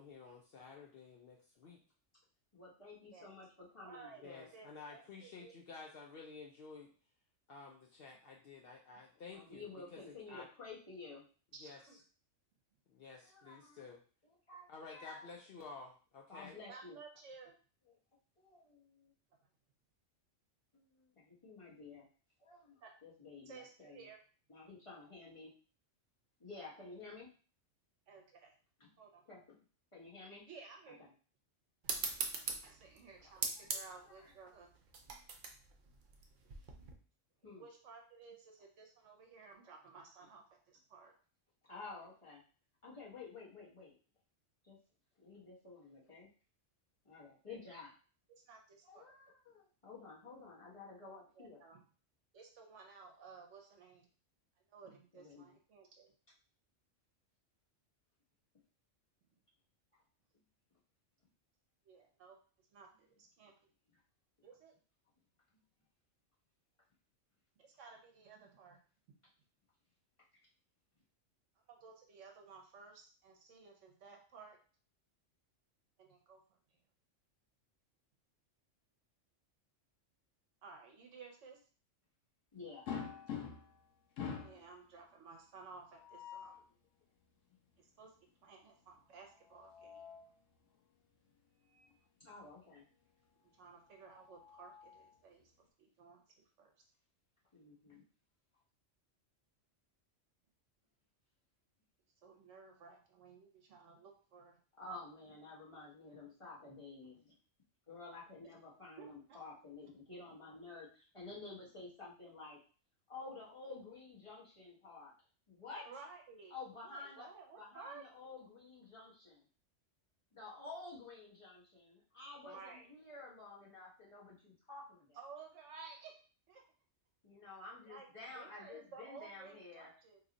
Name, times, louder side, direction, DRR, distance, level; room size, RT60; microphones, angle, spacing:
voice 1, 0.0-1.8 4.2-6.9 7.5-10.0 10.3-10.5 11.6-11.8 12.9-14.0 14.7-16.6, left 4 dB, 60° left, 0 dB, 0.6 m, -52 dB
voice 2, 2.5-4.5 9.3-11.2 13.2-13.9 14.2-15.3 16.3-17.0 18.4-19.1 20.7-22.0 22.4-24.1 24.5-25.5 26.4-27.3 28.8-28.9 29.3-29.6 29.9-30.4 30.9-31.0 33.6-33.7 34.1-34.2 37.4-37.6 41.7-42.4 42.8-44.0 44.6-44.8 45.2-46.3 47.0-47.9 48.8-51.6 55.1-55.6 82.5-82.8 86.4-86.5 92.2-92.8 97.5-98.0 104.8-107.3 107.9-112.6 113.1-115.1 115.5-115.9 116.5-117.3 117.6-119.4 120.3-125.2 127.2-129.9, left 3 dB, 25° left, -6 dB, 1.0 m, -52 dB
voice 3, 3.8-4.3 4.5-5.5 11.5-12.0 16.7-17.5 22.8-22.9 23.5-24.2 28.1-28.5 29.0-29.2 30.5-31.1 32.7-34.7 37.4-41.1 47.5-47.6 48.5-49.0 51.4-51.8 52.3-54.1 54.7-56.1 61.8-62.4 62.7-63.5 64.4-64.7 67.6-68.8 71.7-74.6 76.0-76.4 80.6-81.6 84.4-86.6 87.8-90.0 93.4-95.5 95.8-96.2 96.6-96.7 102.2-104.6 108.4-108.5 109.0-109.4 115.8-116.5 116.8-118.0 122.4-122.9 125.1-126.1 126.5-126.6 127.9-130.2, right 5 dB, 75° right, 2 dB, 1.1 m, -55 dB
sound 1, 31.8-36.9, right 4 dB, 55° right, 0.6 m, -42 dB
sound 2, 82.9-83.8 84.2-84.6 85.9-86.6 89.3-90.3 91.7-91.9 92.3-92.4 93.9-95.2, left 7 dB, 80° left, 1.0 m, -46 dB
2.9 x 2.3 x 3.8 m, 0.39 s
omnidirectional pair, 1.3 m